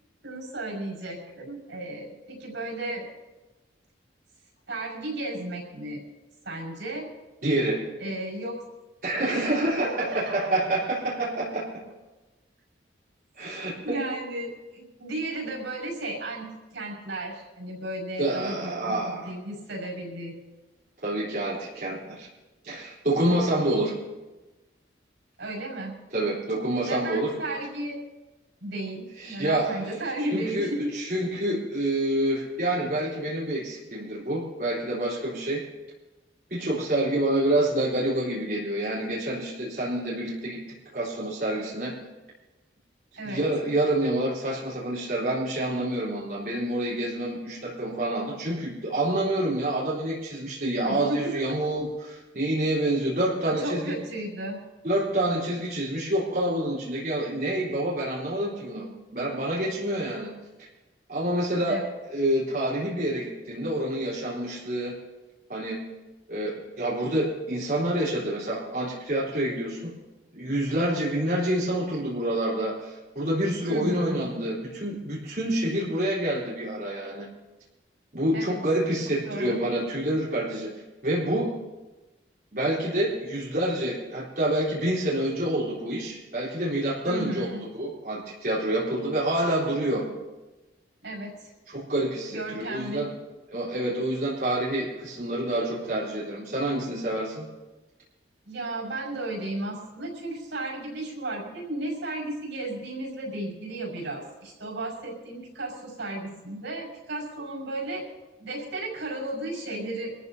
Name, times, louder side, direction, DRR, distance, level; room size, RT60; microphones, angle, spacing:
voice 1, 0.2-3.1 4.7-6.0 6.4-7.1 8.0-8.6 9.2-10.5 13.8-20.4 25.4-26.0 26.8-28.0 28.6-30.9 43.2-43.4 50.8-51.6 53.4-54.6 61.7-61.9 73.7-74.3 78.3-78.6 79.0-79.6 87.1-87.6 91.0-91.5 92.3-93.1 98.5-108.0 108.4-110.1, right 1 dB, 85° right, -1 dB, 6.0 m, -34 dB
voice 2, 7.4-7.8 9.0-11.7 13.4-14.0 18.2-19.3 21.0-22.3 22.6-23.9 26.1-27.4 29.2-29.9 30.2-35.7 36.5-40.6 40.9-42.0 43.2-53.9 54.8-60.3 61.1-65.0 65.5-65.8 66.3-69.9 70.3-77.3 78.1-81.5 82.5-90.1 91.7-93.1 93.5-97.5, right 1 dB, 50° right, -8 dB, 4.2 m, -27 dB
25.0 x 14.5 x 2.9 m, 1.1 s
head